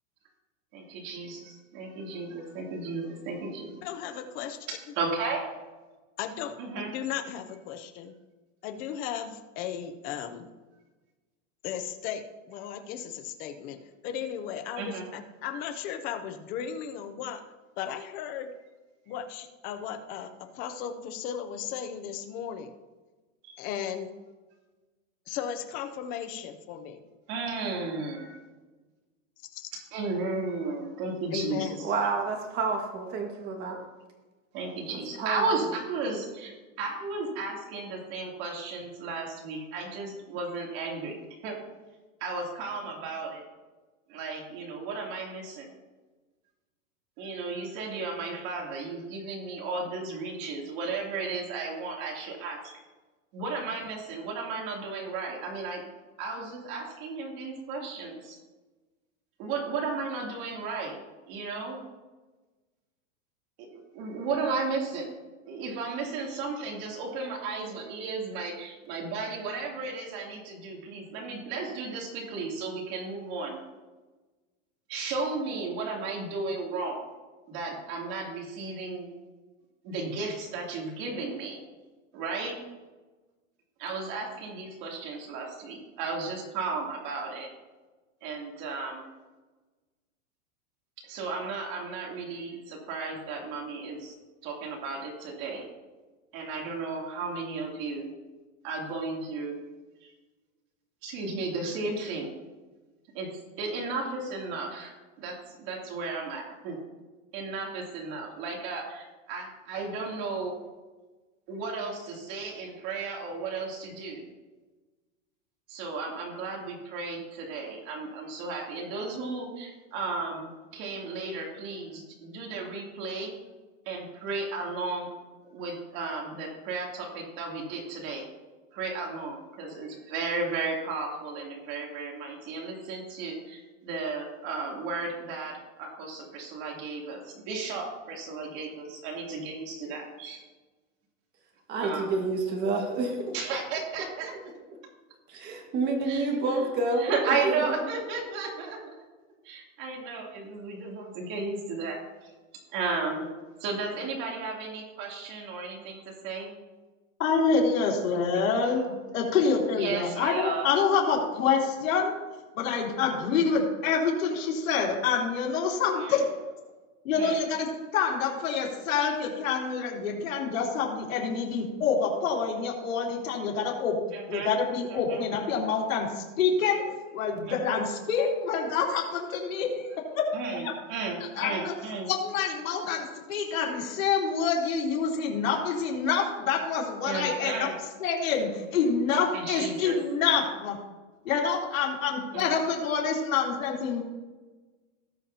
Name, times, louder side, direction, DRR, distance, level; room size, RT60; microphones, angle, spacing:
voice 1, 0.7-3.8 5.0-5.6 6.6-6.9 14.8-15.1 23.4-23.6 27.3-28.4 29.9-31.8 34.5-41.1 41.4-41.6 42.2-43.4 44.1-45.7 47.2-52.8 53.3-55.8 56.2-58.4 59.4-61.0 61.3-61.8 63.7-65.1 65.5-73.6 74.9-77.0 77.5-79.1 79.8-81.6 82.1-82.5 83.8-87.5 88.2-89.1 91.0-94.1 94.4-95.6 96.3-98.1 98.6-99.6 100.0-100.1 101.0-102.3 103.1-106.8 107.3-110.6 111.5-114.2 115.7-123.3 123.8-125.1 125.5-128.2 128.7-140.4 141.8-142.1 143.3-144.3 146.0-149.0 149.4-152.3 152.7-153.2 153.6-156.0 156.2-156.5 158.3-158.9 159.8-160.7 166.0-166.3 167.1-167.4 174.1-174.5 174.9-175.2 177.5-177.8 180.3-182.1 187.0-187.8 189.1-190.0 191.8-191.9 192.3-192.6, right 4 dB, 40° right, -1 dB, 3.0 m, -34 dB
voice 2, 3.8-4.6 6.2-8.2 8.6-10.5 11.6-17.4 17.8-18.5 19.1-22.7 23.6-24.2 25.3-27.0 29.4-29.7 31.3-31.9, left 9 dB, 25° left, 8 dB, 0.5 m, -36 dB
voice 3, 31.8-33.8 34.9-35.4 141.7-143.4 144.2-144.3 145.3-147.8, right 3 dB, 25° right, 2 dB, 1.7 m, -29 dB
voice 4, 157.2-162.1 162.6-166.2 167.1-167.7 167.9-174.0 174.3-176.8 177.1-180.3 180.6-180.7 181.4-181.7 182.1-187.7 188.0-190.8 191.3-194.0, left 5 dB, 80° left, -2 dB, 3.4 m, -27 dB
18.5 x 7.0 x 2.8 m, 1.2 s
supercardioid pair, 160°, 39 cm